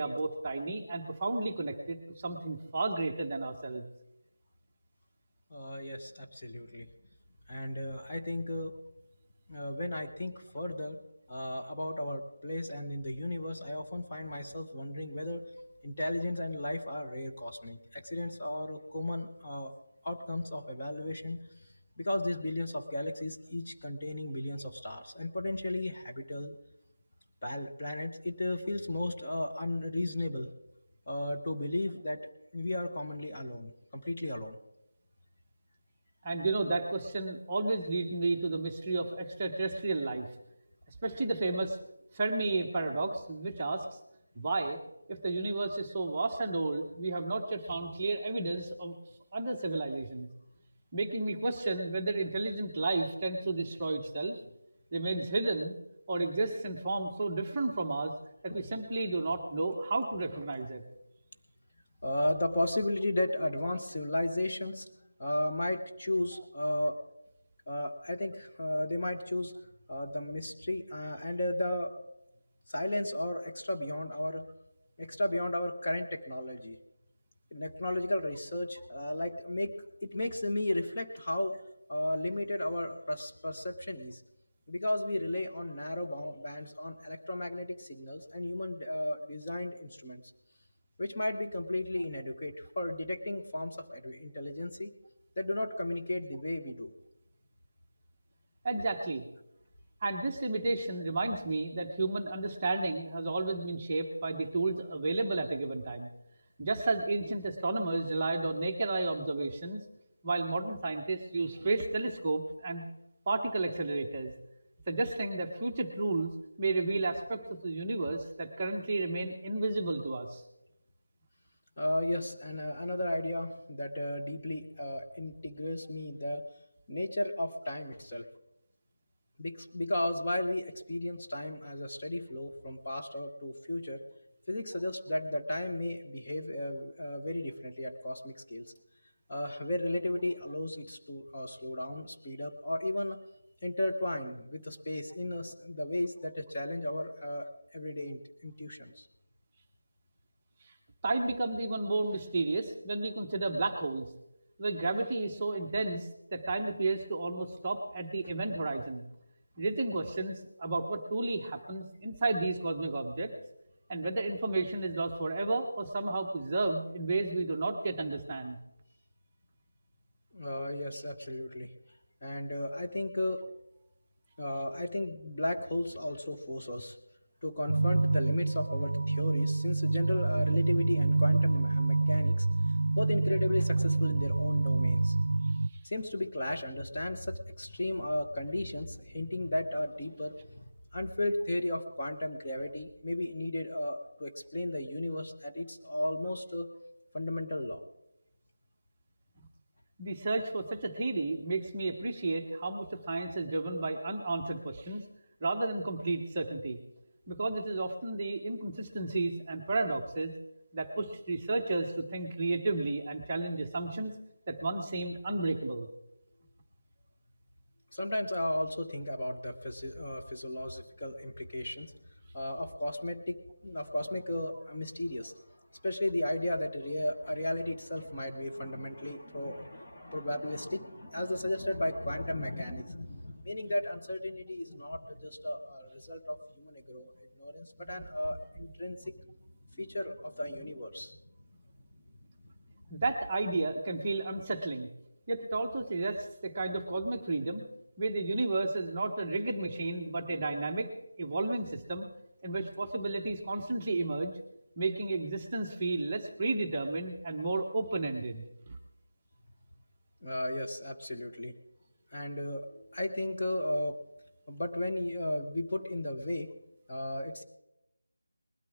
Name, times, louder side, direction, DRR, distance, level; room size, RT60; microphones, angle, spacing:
voice 1, 0.0-3.9 36.2-40.3 40.9-41.8 42.1-44.0 44.4-44.8 45.1-49.0 49.3-50.3 50.9-54.4 54.9-55.8 56.1-58.1 58.4-60.8 98.6-99.3 100.0-106.1 106.6-109.8 110.2-112.9 113.3-114.3 114.9-116.3 116.6-120.4 150.6-150.7 151.0-154.1 154.6-159.0 159.6-163.3 163.9-168.6 200.0-205.0 205.4-206.8 207.3-210.3 210.7-214.1 214.5-215.9 238.0-238.1 242.9-244.9 245.3-247.6 248.0-250.9 251.2-252.1 252.4-254.3 254.8-258.8, right 2 dB, 15° right, 0 dB, 0.8 m, -32 dB
voice 2, 5.5-6.9 7.5-8.7 9.5-11.0 11.3-15.5 15.8-19.7 20.0-21.5 22.0-26.5 27.4-30.5 31.1-32.2 32.5-34.6 58.5-58.6 62.0-64.9 65.2-67.0 67.7-69.6 69.9-71.9 72.7-74.5 75.0-76.8 77.5-81.6 81.9-84.2 84.7-90.2 91.0-94.9 95.4-96.9 121.8-126.4 126.9-128.3 129.4-134.0 134.5-138.7 139.3-143.2 143.6-149.1 170.3-171.7 172.2-173.4 174.4-177.0 177.4-182.5 182.9-185.1 185.8-190.6 190.9-196.7 197.1-197.8 217.9-221.9 222.3-225.3 225.8-237.1 237.4-239.1 239.7-241.1 242.4-242.5 249.3-249.5 250.0-250.2 260.2-261.5 262.1-264.0 264.5-266.5 266.9-267.4, left 1 dB, 20° left, 0 dB, 0.9 m, -34 dB
sound 1, 177.7-185.7, right 3 dB, 55° right, 0.6 m, -27 dB
20.5 x 13.0 x 3.5 m, 0.86 s
figure-of-eight pair, 180°, 0 cm